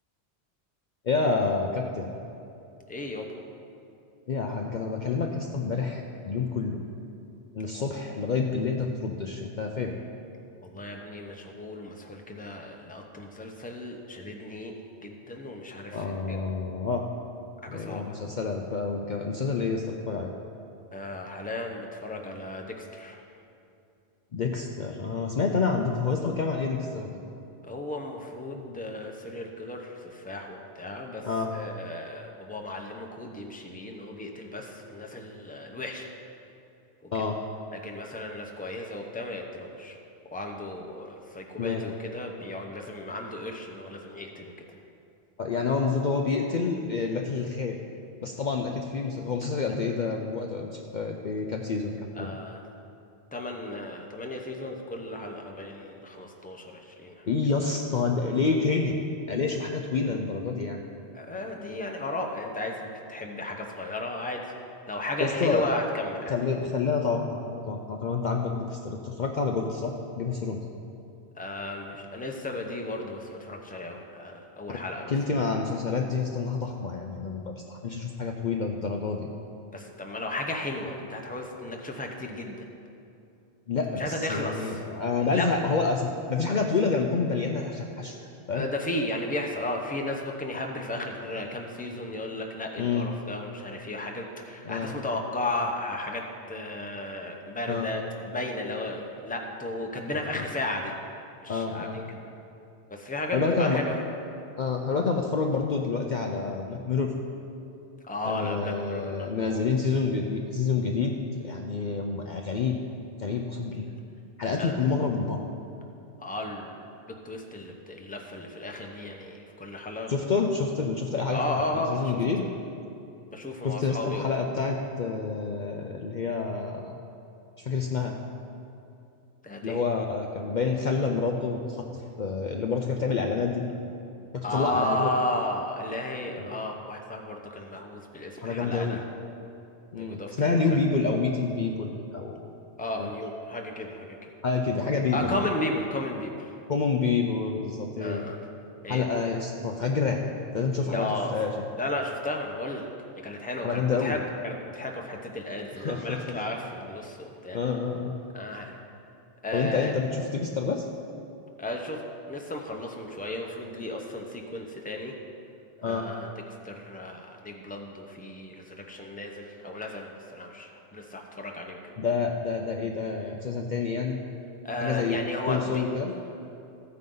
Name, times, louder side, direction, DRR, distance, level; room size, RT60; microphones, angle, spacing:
voice 1, 1.0-2.2 4.3-6.8 7.5-10.0 15.9-17.1 17.7-20.3 24.3-27.2 31.2-31.5 37.1-37.4 41.6-41.8 45.4-47.8 48.2-52.3 57.3-59.0 59.3-60.8 65.2-65.6 66.3-70.6 75.1-79.3 83.7-88.1 88.5-88.7 92.8-93.1 94.7-94.9 97.7-97.9 100.3-100.4 101.5-102.0 103.3-103.8 104.6-107.1 108.2-111.2 111.4-112.8 113.2-113.9 114.4-115.4 120.1-122.4 123.6-127.0 127.6-128.2 129.6-131.8 132.2-133.6 134.3-135.1 138.4-139.0 139.9-142.5 143.0-143.1 144.4-145.3 146.7-148.2 148.9-150.2 150.5-151.7 153.6-154.2 155.8-156.2 157.5-158.2 159.5-160.9 165.8-166.1 172.0-174.2 174.8-175.2 175.5-176.1, left 4 dB, 50° left, 1 dB, 0.7 m, -28 dB
voice 2, 2.9-3.4 7.7-7.8 10.6-14.7 15.0-16.4 17.6-18.1 20.9-23.2 27.6-36.1 37.0-37.1 37.7-40.0 40.3-44.5 52.2-52.6 53.3-57.3 61.1-64.5 64.9-66.3 71.3-75.1 79.7-82.6 84.0-84.9 85.2-85.5 88.2-88.3 88.5-100.9 101.4-102.2 102.9-104.0 108.0-109.6 114.5-114.7 116.2-116.9 117.2-120.1 121.3-122.5 123.3-124.2 129.4-129.8 134.4-139.0 140.0-140.8 142.8-144.3 145.1-146.6 148.0-148.4 148.8-149.4 150.8-151.3 151.8-152.9 153.2-157.6 158.3-158.8 159.4-159.9 161.6-162.0 162.3-165.1 165.8-166.3 166.6-171.8 174.6-175.8, left 2 dB, 10° left, 1 dB, 0.8 m, -34 dB
14.5 x 9.2 x 3.9 m, 2.7 s
omnidirectional pair, 1.2 m